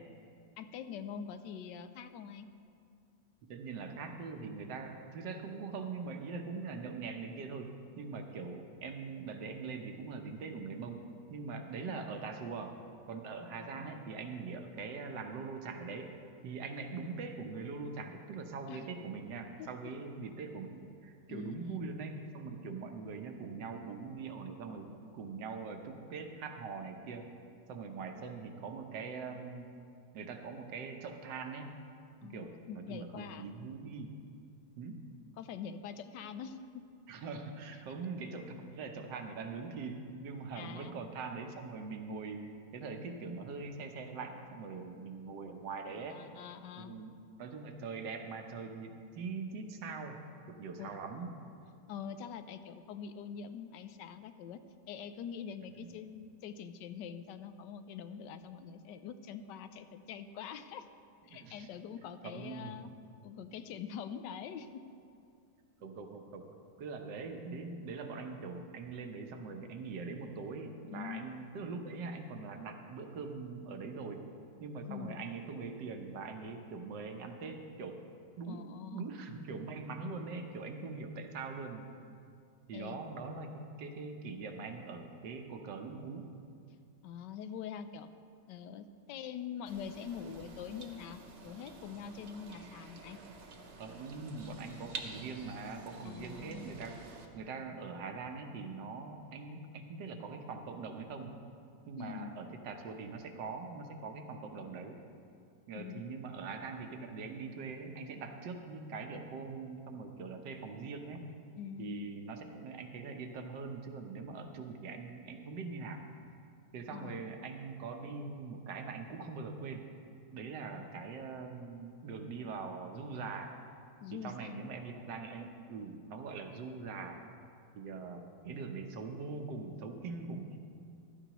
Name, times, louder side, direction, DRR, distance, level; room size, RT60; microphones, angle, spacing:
voice 1, 0.6-2.5 11.8-12.1 13.5-14.0 18.7-18.9 19.6-19.7 21.3-21.9 32.2-33.5 35.4-36.8 40.5-40.9 45.9-47.0 50.8-50.9 51.9-54.6 54.9-60.9 61.2-62.9 63.2-64.8 70.8-71.3 74.9-75.2 78.5-79.1 82.7-83.0 87.0-88.1 88.5-93.2 96.0-96.7 102.0-102.3 105.7-106.0 111.6-112.1 116.9-117.3 124.0-124.7, left 7 dB, 80° left, 10 dB, 1.2 m, -44 dB
voice 2, 3.5-11.0 11.3-12.7 13.1-16.1 16.4-27.3 27.7-29.7 30.1-31.7 32.2-34.1 34.8-35.1 37.1-42.5 42.7-46.2 46.8-47.1 47.4-50.2 50.5-51.3 55.8-55.9 61.3-61.7 62.2-62.8 65.8-66.5 66.8-74.2 74.6-78.0 78.4-81.9 82.7-86.2 93.8-97.0 97.3-101.4 101.9-105.0 105.7-111.2 111.8-116.0 116.7-119.8 120.3-123.5 124.1-127.2 127.7-130.6, right 4 dB, 80° right, 5 dB, 1.5 m, -42 dB
sound 1, 89.7-97.3, right 3 dB, 45° right, 0.9 m, -49 dB
15.0 x 12.5 x 3.0 m, 2.4 s
omnidirectional pair, 1.9 m